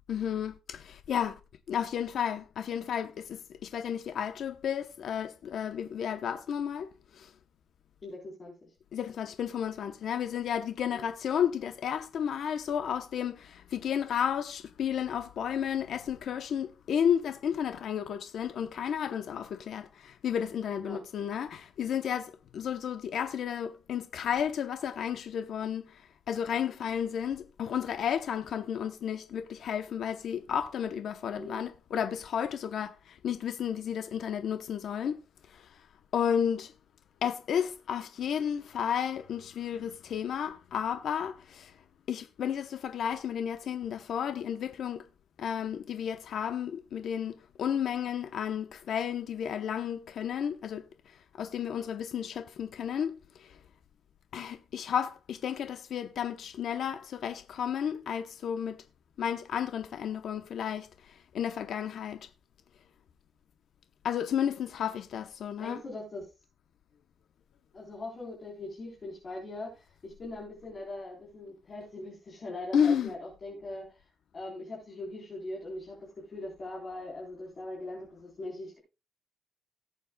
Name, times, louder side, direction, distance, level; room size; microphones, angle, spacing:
voice 1, 0.1-1.4 1.7-7.3 8.9-35.9 36.1-36.7 37.2-41.8 42.1-45.1 45.4-53.6 54.3-58.8 59.2-62.3 64.0-65.8 72.7-73.1, left 8 dB, 60° left, 0.8 m, -32 dB
voice 2, 8.0-8.7 10.9-11.0 20.8-21.0 31.3-31.6 65.6-66.3 67.7-74.0 74.3-76.0 76.3-78.8, left 2 dB, 35° left, 3.7 m, -41 dB
18.5 x 8.3 x 2.2 m
cardioid pair, 140°, 0 cm